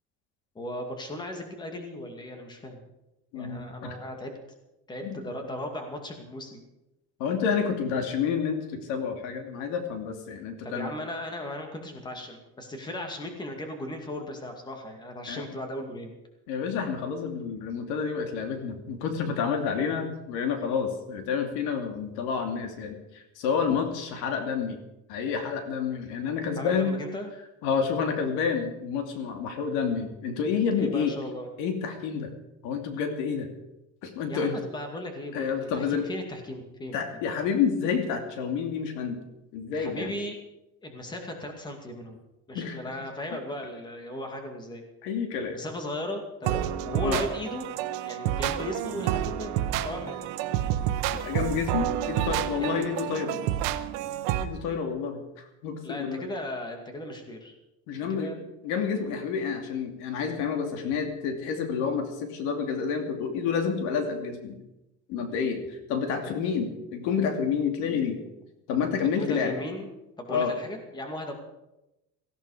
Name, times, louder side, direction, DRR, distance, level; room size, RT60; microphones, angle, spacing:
voice 1, 0.5-2.8 3.3-4.3 4.9-6.6 10.6-16.1 26.6-27.3 30.8-31.5 34.3-37.0 39.7-40.4 40.8-42.2 42.5-44.8 45.5-47.7 48.0-49.5 49.8-50.2 52.0-52.2 52.6-52.9 55.8-57.5 58.1-58.4 69.2-69.9 70.2-71.3, left 1 dB, 15° left, 4 dB, 2.4 m, -37 dB
voice 2, 3.3-4.0 5.0-5.2 7.2-10.9 15.3-15.4 16.5-24.8 25.1-26.9 27.6-31.2 31.6-32.3 32.6-33.5 34.0-34.6 35.3-36.1 36.9-39.2 39.5-40.1 42.5-42.9 45.0-45.6 47.0-47.2 51.1-53.4 54.4-56.3 57.9-58.3 58.6-64.6 65.1-68.2 68.7-69.5 70.3-70.5, left 6 dB, 80° left, 5 dB, 2.8 m, -29 dB
sound 1, 46.4-54.4, right 12 dB, 85° right, 1.2 m, -29 dB
17.5 x 16.0 x 5.0 m, 0.92 s
cardioid pair, 170°, 29 cm